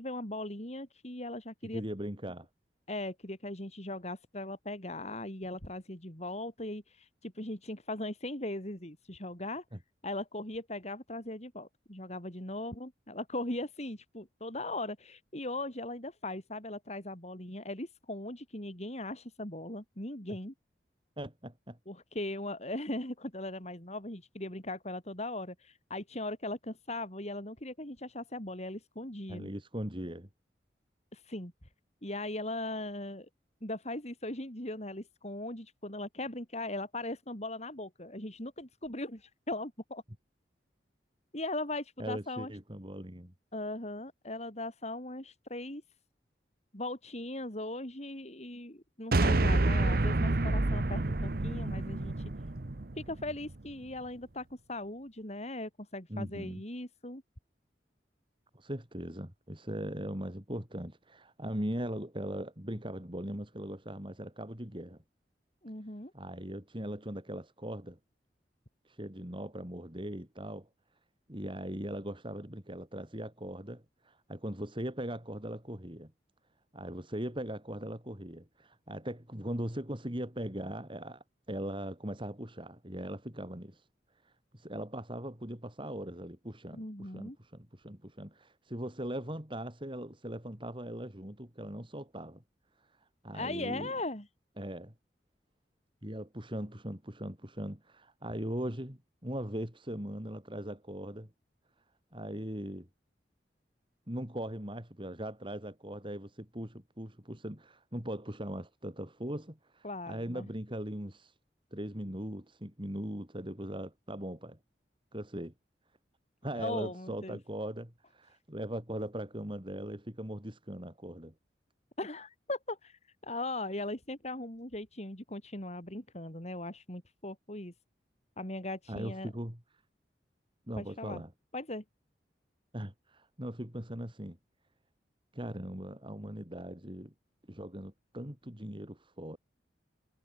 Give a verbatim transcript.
ver uma bolinha que ela já queria, queria brincar. É, queria que a gente jogasse para ela pegar e ela trazia de volta e tipo a gente tinha que fazer umas cem vezes isso, jogar, aí ela corria, pegava, trazia de volta, jogava de novo, ela corria assim, tipo, toda hora. E hoje ela ainda faz, sabe? Ela traz a bolinha, ela esconde que ninguém acha essa bola, ninguém. Porque uma- quando ela era mais nova, a gente queria brincar com ela toda hora. Aí tinha hora que ela cansava e ela não queria que a gente achasse a bola, e ela escondia. Ela escondia. Sim. E aí ela ainda faz isso hoje em dia, né? Ela esconde, tipo, quando ela quer brincar, ela aparece com a bola na boca. A gente nunca descobriu onde é aquela bola. E ela vai, tipo, dar Ela só umas. chega com a bolinha. Aham. Ela dá só umas três voltinhas hoje e não faz nada, né? Às vezes nosso coração aperta um pouquinho, mas a gente fica feliz que ela ainda tá com saúde, né? Consegue fazer Uhum. isso. Com certeza. Isso é, é o mais importante. A minha, ela, ela brincava de bolinha, mas o que ela gostava mais era cabo de guerra. Uhum. Aí eu tinha, ela tinha uma daquelas cordas cheia de nó para morder e tal. E aí ela gostava de brincar. Ela trazia a corda. Aí quando você ia pegar a corda, ela corria. Aí você ia pegar a corda, ela corria. Até que quando você conseguia pegar, eh, ela começava a puxar. E aí ela ficava nisso. Ela passava, podia passar horas ali, puxando, puxando, Uhum. puxando, puxando, puxando. Se você levantasse, ela- você levantava ela junto, porque ela não soltava. Aí é. Aí, é, e ela puxando, puxando, puxando, puxando. Aí hoje, uma vez por semana, ela traz a corda. Aí não corre mais, tipo, ela já traz a corda, aí você puxa, puxa, puxa. Não pode puxar mais com tanta força. Aí Claro, ainda mas brinca ali uns três minutos, cinco minutos. Aí depois ela, tá bom, pai, cansei. Aí ela oh, meu solta a Deus. corda, leva a corda para a cama dela e fica mordiscando a corda. Ó, e elas sempre arrumam um jeitinho de continuar brincando, né? Eu acho muito fofo isso. A minha Aí eu gatinha, fico, não, pode pode falar. falar. Pode ser. Não, eu fico pensando assim, caramba, a humanidade jogando tanto dinheiro fora.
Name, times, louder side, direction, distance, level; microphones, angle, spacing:
voice 1, 0.0-1.8 2.9-9.6 10.0-20.5 21.9-29.5 31.1-31.7 32.0-33.3 33.6-40.0 41.3-42.5 43.5-45.8 46.7-52.3 53.0-57.2 65.6-66.1 86.7-87.4 93.3-94.3 109.8-110.5 116.5-117.4 122.0-127.7 128.4-129.3 130.8-131.2 131.5-131.8, left 1 dB, 40° left, 7.0 m, -39 dB
voice 2, 1.7-2.5 9.7-9.8 20.3-20.4 21.2-21.8 29.3-30.3 42.0-43.3 56.1-56.6 58.5-65.0 66.1-68.0 68.8-70.7 71.3-76.1 76.7-83.8 84.2-92.4 92.9-93.0 93.2-93.9 94.6-94.9 96.0-101.3 102.1-102.9 104.1-111.3 111.7-114.6 115.1-115.5 116.4-121.3 128.9-129.6 130.7-131.3 132.7-134.4 135.3-137.1 137.5-139.4, right 1 dB, 30° right, 4.7 m, -40 dB
sound 1, 49.1-53.6, right 2 dB, 55° right, 1.1 m, -28 dB
head